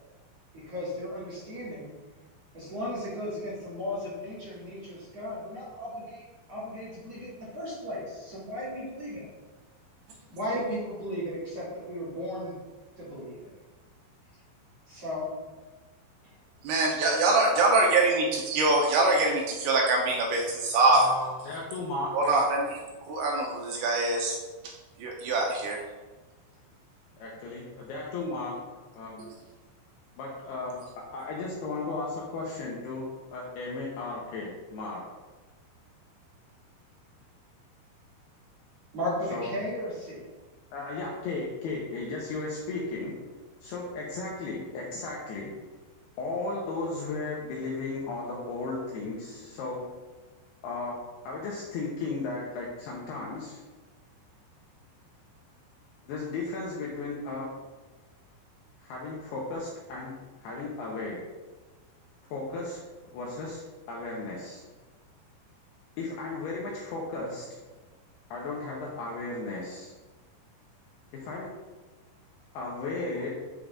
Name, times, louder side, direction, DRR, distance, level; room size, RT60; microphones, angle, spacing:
voice 1, 0.5-1.9 2.5-6.2 6.5-9.2 10.3-12.5 13.0-13.5 14.9-15.3 16.2-16.3 38.9-40.3, left 1 dB, 50° right, -10 dB, 2.1 m, -35 dB
voice 2, 16.6-21.0 22.1-22.8 23.1-24.4 25.0-25.8, right 2 dB, 80° right, -1 dB, 2.7 m, -24 dB
voice 3, 20.8-22.1 27.2-28.6 29.0-29.3 30.2-30.8 31.1-35.0 39.3-39.5 40.7-43.1 43.6-45.6 46.2-49.9 50.6-53.6 56.0-57.5 58.8-60.2 60.4-61.2 62.3-62.8 63.1-64.6 66.0-67.5 68.3-69.9 71.1-71.5 72.5-73.3, left 3 dB, 80° left, -3 dB, 2.4 m, -35 dB
9.2 x 5.1 x 2.4 m, 1.2 s
omnidirectional pair, 5.5 m